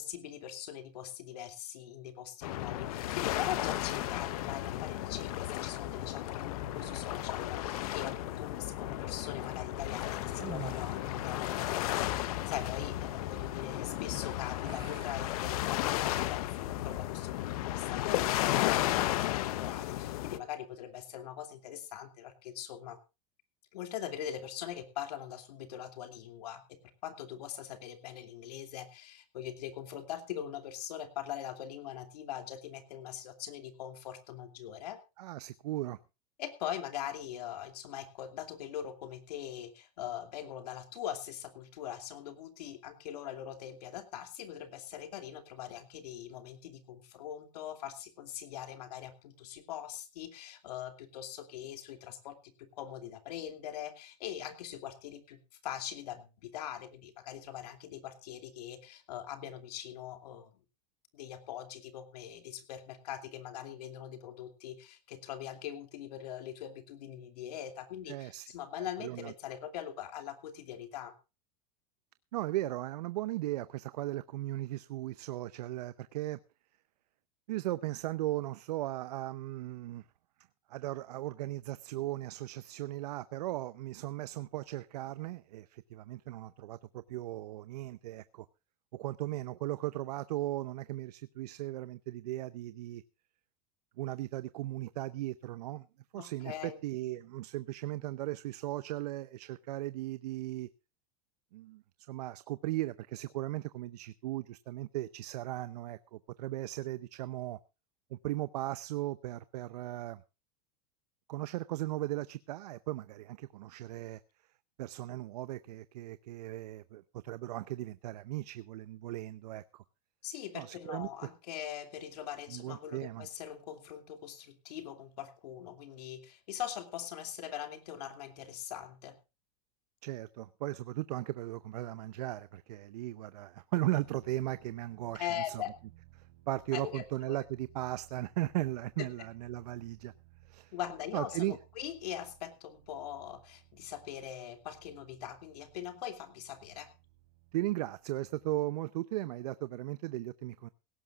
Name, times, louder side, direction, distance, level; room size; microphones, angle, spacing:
voice 1, 0.0-23.0 23.7-35.0 36.4-60.5 61.1-71.1 96.2-96.8 120.2-129.2 135.2-135.7 136.7-137.4 139.0-139.1 140.7-146.9, left 11 dB, 85° left, 2.8 m, -42 dB
sound 1, 2.4-20.4, left 15 dB, 65° left, 0.9 m, -34 dB
sound 2, 6.7-7.4 10.3-11.4 14.6-16.1 16.6-16.8 18.8-19.3, right 9 dB, 20° right, 1.1 m, -48 dB
voice 2, 35.2-36.0 68.1-68.5 69.0-69.3 72.3-76.4 77.5-80.0 80.7-88.5 88.9-93.0 94.0-95.9 96.1-100.7 101.5-101.8 102.1-107.6 108.1-110.2 111.3-114.2 114.8-119.8 120.5-121.1 122.5-123.3 130.0-135.6 136.2-140.1 140.5-140.7 141.1-141.6 147.5-150.7, right 16 dB, 85° right, 0.7 m, -37 dB
sound 3, 133.8-148.6, right 16 dB, 65° right, 5.0 m, -61 dB
17.5 x 17.0 x 2.4 m
supercardioid pair, 165°, 20 cm